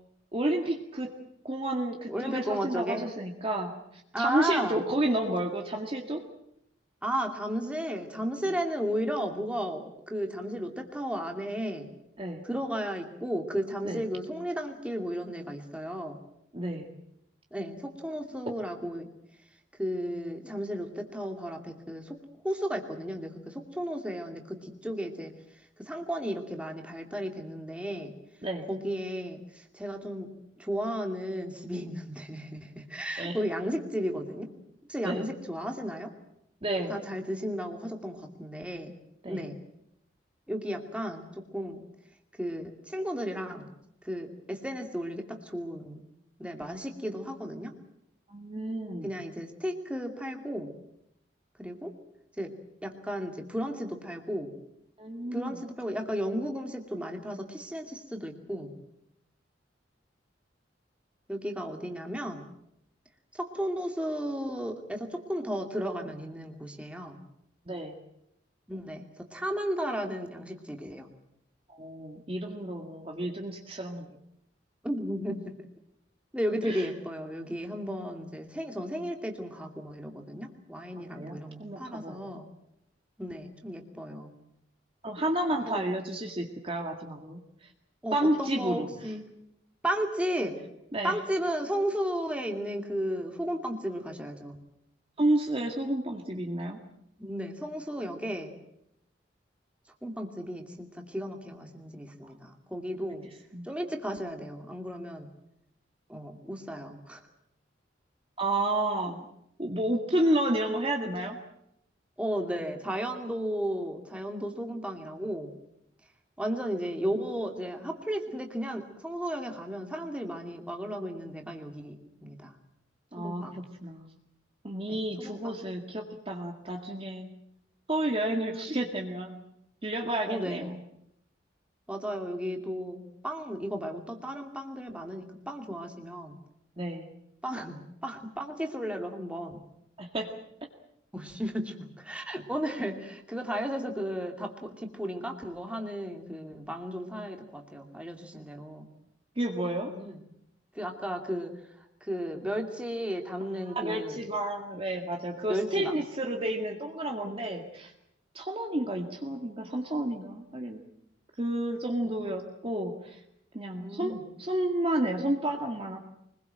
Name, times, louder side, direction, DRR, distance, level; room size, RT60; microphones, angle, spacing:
voice 1, 0.3-1.1 1.4-6.2 12.2-12.4 13.8-14.0 16.5-16.9 18.5-18.6 28.4-28.7 33.2-33.4 35.0-35.3 36.6-37.0 39.2-39.4 48.3-49.1 55.0-55.6 67.7-67.9 71.7-74.1 76.6-76.9 81.1-82.2 85.0-87.4 88.1-89.1 90.9-91.2 95.2-96.8 103.5-103.6 108.4-109.3 109.6-111.4 123.1-124.1 124.6-127.3 127.9-129.4 129.8-130.8 136.8-137.1 140.0-140.3 149.4-149.9 153.6-157.9 158.3-160.8 161.4-163.2 163.5-166.0, right 1 dB, 30° right, 3 dB, 2.0 m, -31 dB
voice 2, 2.1-3.1 4.1-4.8 7.0-11.9 12.4-16.2 17.5-19.1 19.8-22.2 22.4-25.3 25.8-28.1 28.7-30.3 30.6-34.5 34.9-36.1 36.9-38.9 39.3-39.6 40.5-41.8 42.4-43.7 44.0-46.1 46.4-47.7 49.0-50.7 51.6-51.9 52.4-52.5 52.8-54.5 55.3-58.7 61.3-62.4 63.3-67.2 68.7-69.0 69.3-71.1 74.8-75.6 76.3-82.4 83.2-84.3 85.6-85.9 88.0-89.2 89.8-90.6 91.0-94.6 97.2-98.5 100.0-103.3 103.6-105.3 106.1-107.2 112.2-115.5 116.4-122.5 123.1-123.6 124.9-125.7 130.3-130.7 131.9-136.4 137.4-139.6 141.1-148.9 149.8-150.2 150.8-151.5 152.0-154.2 155.5-155.9 163.8-164.2, equal, 5° right, 3 dB, 2.6 m, -34 dB
25.0 x 21.0 x 7.7 m, 0.78 s
head